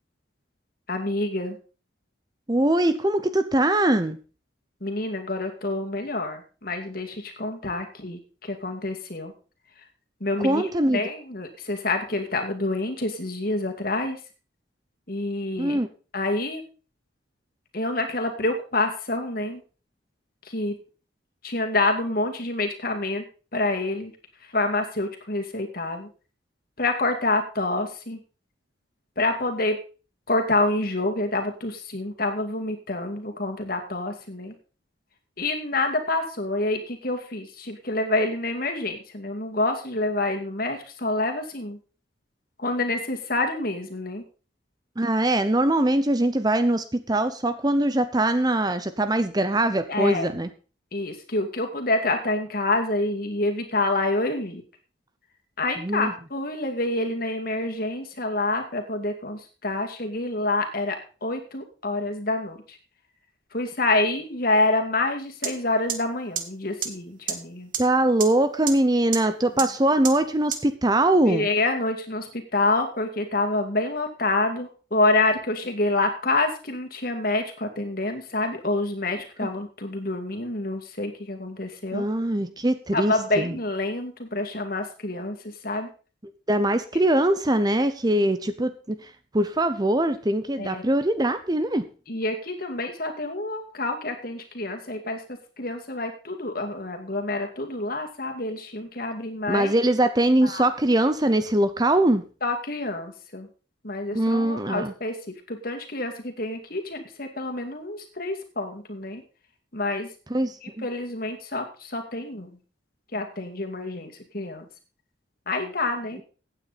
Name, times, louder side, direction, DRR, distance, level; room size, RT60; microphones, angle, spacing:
voice 1, 0.9-1.6 4.8-9.3 10.2-14.2 15.1-15.8 16.1-16.6 17.7-19.6 20.4-20.7 21.4-23.2 23.5-24.1 24.5-26.1 26.8-28.2 29.2-29.8 30.3-34.5 35.4-41.8 42.6-44.2 49.9-50.3 50.9-54.6 55.6-62.8 63.5-67.7 71.3-82.0 82.9-85.4 85.6-85.9 88.1-88.3 90.6-90.9 92.1-95.2 95.6-99.7 100.4-100.7 102.4-103.5 103.8-109.2 109.7-110.1 110.6-112.5 113.1-114.7 115.5-116.2, left 2 dB, 50° left, 4 dB, 2.3 m, -27 dB
voice 2, 2.5-4.2 10.4-11.0 15.6-15.9 45.0-50.5 55.8-56.1 67.8-71.5 81.9-83.5 86.5-89.0 89.3-91.8 99.5-102.2 104.1-104.9 110.3-110.6, right 1 dB, 20° right, 10 dB, 0.7 m, -22 dB
sound 1, 65.4-65.5 65.9-66.0 66.4-66.5 66.8-66.9 67.3-67.4 67.7-67.8 68.2-68.3 68.7-68.8 69.1-69.2 69.6-69.7 70.0-70.1 70.5-70.6, right 9 dB, 45° right, 1.4 m, -26 dB
15.5 x 8.9 x 4.2 m, 0.36 s
head